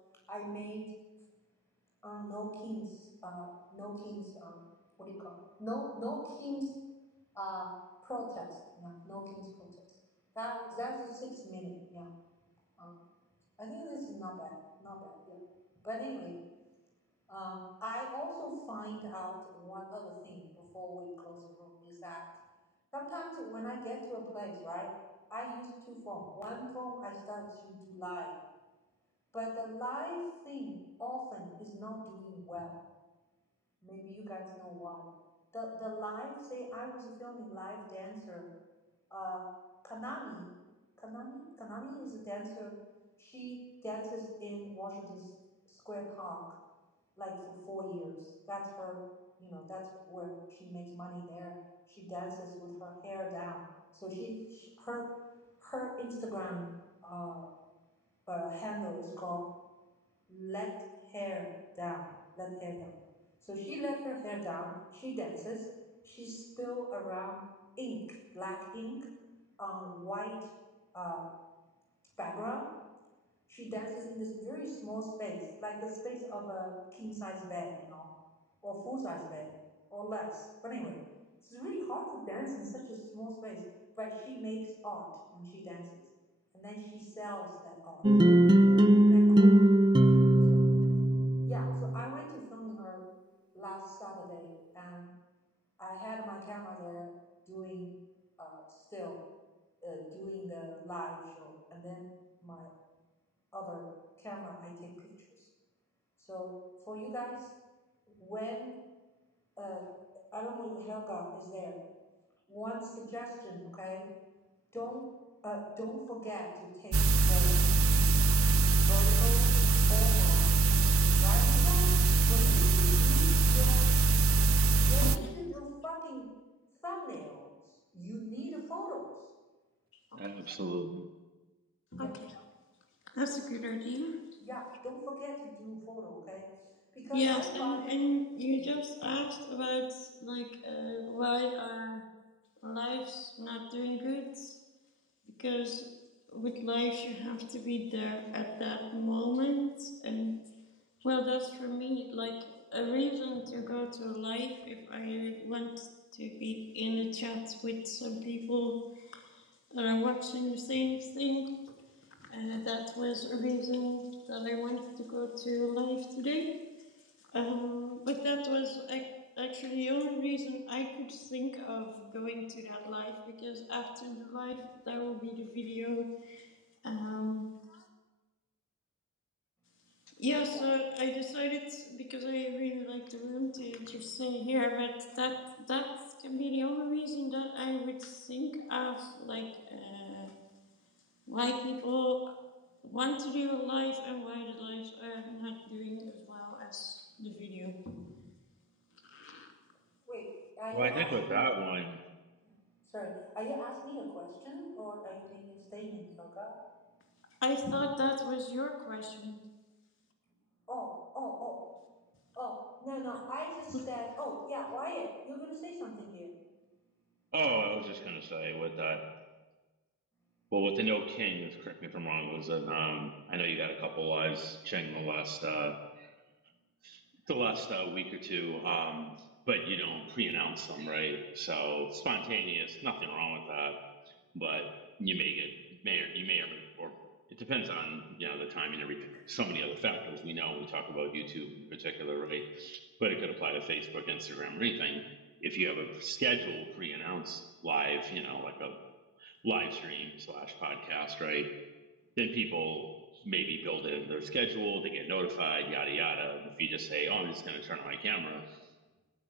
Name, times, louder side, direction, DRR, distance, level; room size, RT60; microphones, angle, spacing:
voice 1, 0.3-0.8 2.0-4.6 5.0-6.7 7.3-7.7 8.0-9.7 10.3-12.1 12.8-12.9 13.6-15.4 15.8-16.4 17.3-22.2 22.9-24.9 25.3-28.4 29.3-32.8 33.8-35.1 35.5-38.5 39.1-39.5 39.8-40.5 41.0-42.7 43.2-45.3 45.7-46.4 47.2-49.0 49.4-49.8 50.1-51.5 51.9-53.7 53.9-55.0 55.6-56.7 57.0-57.5 58.3-59.4 60.3-60.7 61.0-61.5 61.7-62.9 63.4-65.6 66.0-67.4 67.8-69.0 69.6-70.5 70.9-71.2 72.2-72.6 73.5-78.1 78.6-79.5 79.9-81.0 81.5-83.6 83.9-86.0 86.5-88.0 88.9-89.5 90.5-90.6 91.4-93.0 93.5-95.1 95.8-97.1 97.5-97.9 98.4-99.2 99.8-102.0 102.4-102.7 103.5-103.9 104.2-104.9 105.4-105.5 106.3-106.5 106.9-107.5 108.2-108.7 109.6-109.8 110.3-111.8 112.5-114.1 114.7-115.0 115.4-117.0 117.3-117.8 118.8-119.5 119.9-120.8 121.2-121.9 122.3-123.8 124.8-126.3 126.8-127.5 127.9-129.1 131.9-132.1 134.4-136.4 136.9-137.8 180.4-180.6 200.1-200.3 200.6-201.4 202.4-202.6 202.9-206.6 210.7-211.6 212.4-216.3, equal, 10° left, -1 dB, 7.9 m, -41 dB
sound 1, 88.0-92.0, right 1 dB, 20° right, 0.9 m, -22 dB
sound 2, 116.9-125.2, right 3 dB, 75° right, 0.8 m, -24 dB
voice 2, 130.2-131.0 200.7-202.0 217.3-219.0 220.5-226.1 226.8-227.0 227.3-229.1 229.5-233.8 234.1-234.7 235.0-235.5 235.8-236.9 237.4-245.0 245.4-248.8 249.2-251.5 252.2-252.8 253.1-258.6, right 4 dB, 45° right, 5 dB, 1.8 m, -35 dB
voice 3, 131.9-132.4 133.1-134.2 137.1-142.0 142.6-144.6 145.4-145.9 146.3-150.3 151.0-152.3 152.7-155.9 156.1-159.4 159.7-161.8 162.2-166.5 167.3-169.0 169.4-176.5 176.8-177.5 180.2-185.3 185.7-185.8 186.2-190.3 191.3-192.2 192.8-198.3 199.1-199.5 207.4-209.4, left 2 dB, 60° left, 3 dB, 3.0 m, -35 dB
21.5 x 16.0 x 8.3 m, 1.1 s
head